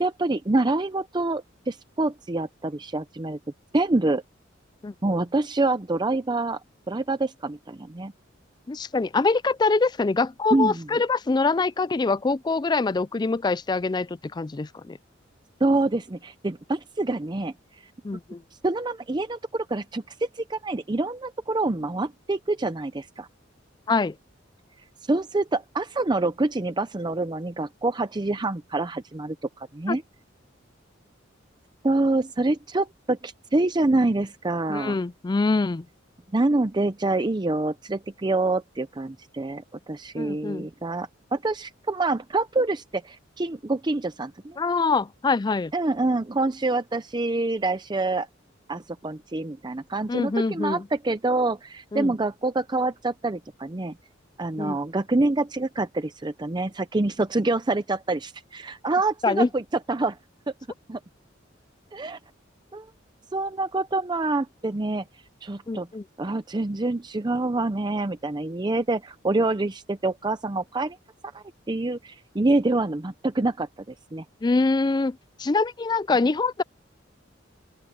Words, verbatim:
で、やっぱり習い事でスポーツやったりし始めると、全部、うんもう私はドライバー、ドライバーですかみたいなね。確かに、アメリカってあれですかね、学校もスクールバス乗らない限りは高校ぐらいまで送り迎えしてあげないとって感じですかね。そうですね。で、バスがね、うんうん、そのまま家のところから直接行かないで、いろんなところを回っていくじゃないですか。はい。そうすると、朝のろくじにバス乗るのに学校はちじはんから始まるとかね。そう、それちょっときついじゃないですか。うん、うん。なので、じゃあいいよ、連れてくよっていう感じで、私うんうん。が、私がまあ、カープールして、近ご近所さんとね、ああ、はいはい。うんうん、今週私、来週、あそこんちみたいな感じのうん時もあっうんたけど、うん。でも学校が変わっちゃったりとかね、あうん。の、学年が違かったりするとね、先に卒業されちゃったりして、ああ、中確か学に。校行っちゃったわ。そんなこともあってね、ちょっと、うんうん。ああ、全然違うわね、みたいな。家でお料理してて、お母さんがお帰りなさいっていう家では全くなかったですね。うーん。ちなみになんか日本と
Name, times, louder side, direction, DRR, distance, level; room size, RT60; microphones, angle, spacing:
voice 1, 0.0-3.4 3.7-4.2 5.0-6.6 6.9-8.1 10.5-10.8 15.6-17.5 18.6-23.3 25.1-30.0 31.8-35.0 36.3-44.6 45.7-48.3 48.7-53.9 54.4-59.6 59.9-60.2 60.9-61.0 61.9-62.2 62.7-62.9 63.3-65.0 65.4-65.9 66.2-71.0 71.3-74.2, right 2 dB, 20° right, 0.6 m, -26 dB
voice 2, 4.8-5.2 8.7-15.0 18.0-18.4 23.9-24.2 29.9-30.0 34.7-35.9 40.1-40.7 44.6-45.7 50.1-50.9 51.9-52.1 54.6-54.8 59.2-59.5 65.7-66.0 74.4-76.6, left 3 dB, 20° left, 0.3 m, -24 dB
open air
head